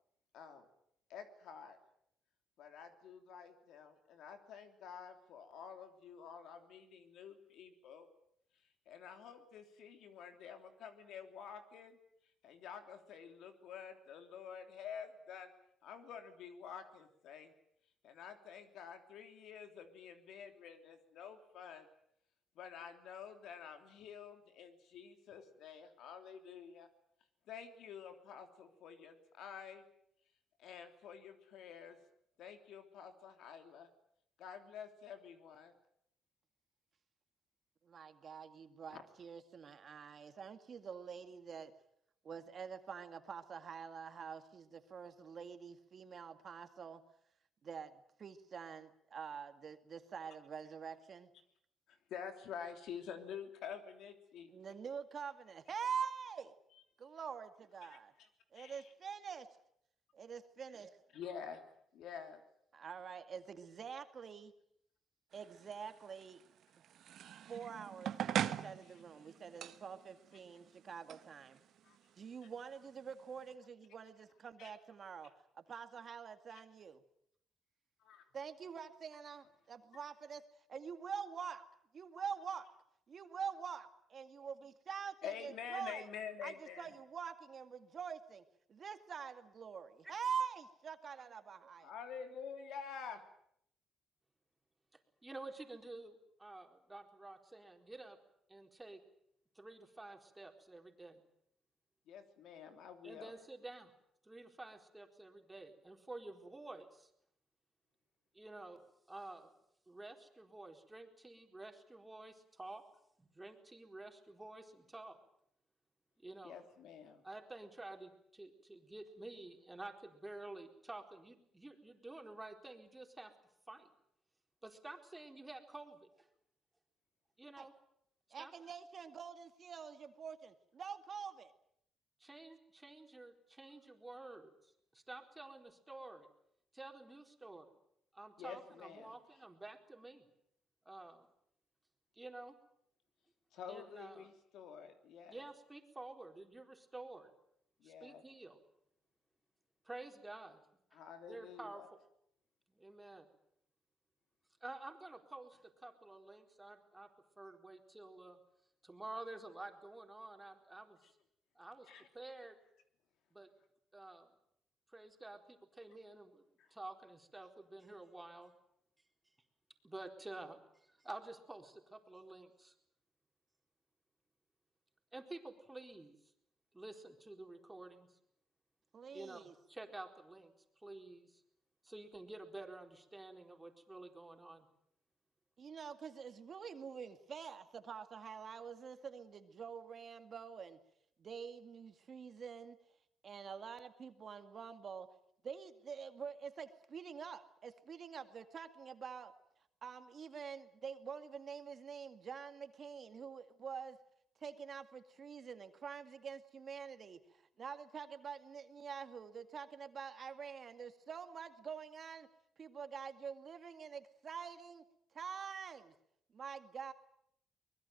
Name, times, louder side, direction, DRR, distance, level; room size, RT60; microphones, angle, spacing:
voice 1, 0.3-0.7 1.1-1.8 2.6-8.1 8.8-12.0 12.4-15.5 15.8-17.5 18.0-21.9 22.5-26.9 27.5-29.8 30.6-32.0 32.4-33.9 34.4-35.7 38.9-39.0 51.9-54.5 56.7-56.8 57.8-58.3 58.5-58.9 61.1-62.4 68.8-69.0 71.8-72.0 74.6-74.7 76.5-76.6 78.0-78.2 85.2-86.9 91.8-93.2 102.1-103.3 116.4-117.2 138.4-139.1 143.5-145.4 147.8-148.2 150.9-151.9 161.0-161.1 161.8-162.1 166.6-166.7, left 7 dB, 80° left, 7 dB, 3.3 m, -49 dB
voice 2, 37.8-41.7 42.2-47.0 47.6-47.9 48.2-51.3 54.5-56.5 57.0-58.1 58.5-59.5 60.1-60.9 62.7-64.5 65.3-66.4 67.5-71.6 72.2-75.3 75.7-77.0 78.3-80.4 80.7-81.6 81.9-82.7 83.1-86.0 86.4-88.4 88.7-91.9 127.6-127.7 128.3-131.5 178.9-179.5 185.6-190.8 191.2-192.8 193.2-195.1 195.4-199.3 199.8-204.0 204.4-207.2 207.6-212.3 212.6-214.8 215.1-215.9 216.3-216.9, right 6 dB, 50° right, 8 dB, 2.1 m, -46 dB
Making Tea, 65.3-73.5, right 10 dB, 70° right, 1.2 m, -43 dB
voice 3, 95.2-98.2 98.5-99.0 99.5-101.2 103.0-103.9 104.2-107.1 108.3-109.5 109.9-112.8 113.2-115.2 116.2-116.6 117.2-123.3 123.7-123.9 124.6-126.3 127.4-127.7 128.4-128.5 132.2-136.3 136.7-137.7 138.1-140.2 140.9-141.3 142.2-142.6 143.7-144.3 145.3-147.3 147.8-148.6 149.8-150.6 150.9-151.0 151.3-152.0 152.7-153.3 154.6-157.1 157.4-158.4 158.8-161.0 161.6-162.6 163.3-163.5 163.9-164.3 164.9-166.4 166.7-168.5 169.8-172.7 175.1-176.2 176.7-178.1 179.1-181.4 181.8-184.7, right 2 dB, 15° right, 4 dB, 4.3 m, -51 dB
24.0 x 21.0 x 9.2 m, 0.73 s
cardioid pair, 90°, 0 cm